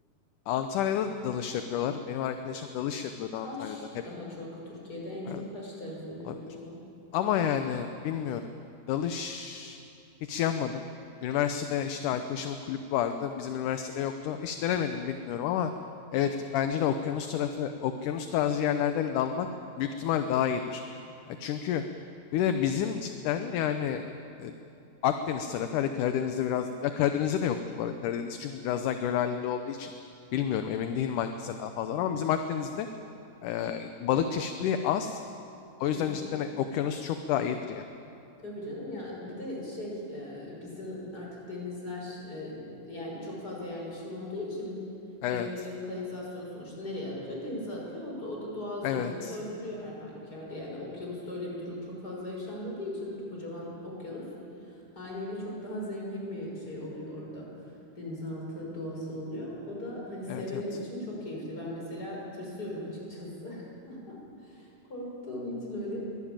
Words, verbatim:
Antalya'da dalış yapıyorlar. Benim arkadaşım dalış yapıyordu Antalya'da hep. Daha çok. Türkiye'de en Evet, çok kaç tarafında olabilir. yapılıyor? Ama yani bilmiyorum. Dalış hiç yapmadım. Üniversitede işte arkadaşımın kulübü vardı. Bizim üniversitede yoktu. Hiç denemedim bilmiyorum ama evet bence de okyanus tarafı, okyanus tarzı yerlerde dalmak büyük ihtimal daha iyidir. Ya çünkü bir de bizim cidden yani e, Akdeniz tarafı, hani Karadeniz'de biraz, ya Karadeniz'de de yoktur bu arada. Karadeniz çünkü biraz daha göl halinde olduğu için bilmiyorum emin değilim hangisi daha fazla var ama bizim Akdeniz'de e, balık çeşitliliği az. O yüzden cidden okyanus çok daha iyidir yani. Tabii canım, yani bir de şey, e, bizim artık denizler e, yani çok fazla yerleşim olduğu için Evet, hem kanalizasyon sonuçta nereye akıyor? Denize akıyor. O da, o da doğal suyunu evet, öldürüyor her halükarda. Yani okyanusta öyle bir durum çok fazla yaşanmadığı için kocaman okyanus haliyle çok daha zengin bir şey oluyor orada. Denizaltı doğası oluyor. O da hani evet, severek evet. için çok keyifli. Ben mesela tırsıyorum açıkçası. Korktuğum için öyle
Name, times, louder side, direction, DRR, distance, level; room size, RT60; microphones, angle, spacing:
voice 1, 0.5-3.8 5.3-5.4 6.3-6.4 7.1-8.5 8.9-9.8 10.3-10.8 11.2-15.7 16.1-19.5 19.8-20.8 21.3-21.8 22.3-24.0 24.4-24.5 25.0-29.9 30.3-32.9 33.4-35.2 35.8-37.9 45.2-45.5 48.8-49.4 60.3-60.6, left 9 dB, 75° left, 8 dB, 2.2 m, -30 dB
voice 2, 3.4-6.8 35.9-36.3 38.4-44.9 45.3-54.3 54.6-57.5 57.9-66.0, left 1 dB, 25° left, -2 dB, 6.1 m, -38 dB
23.0 x 18.0 x 8.9 m, 2.7 s
omnidirectional pair, 4.0 m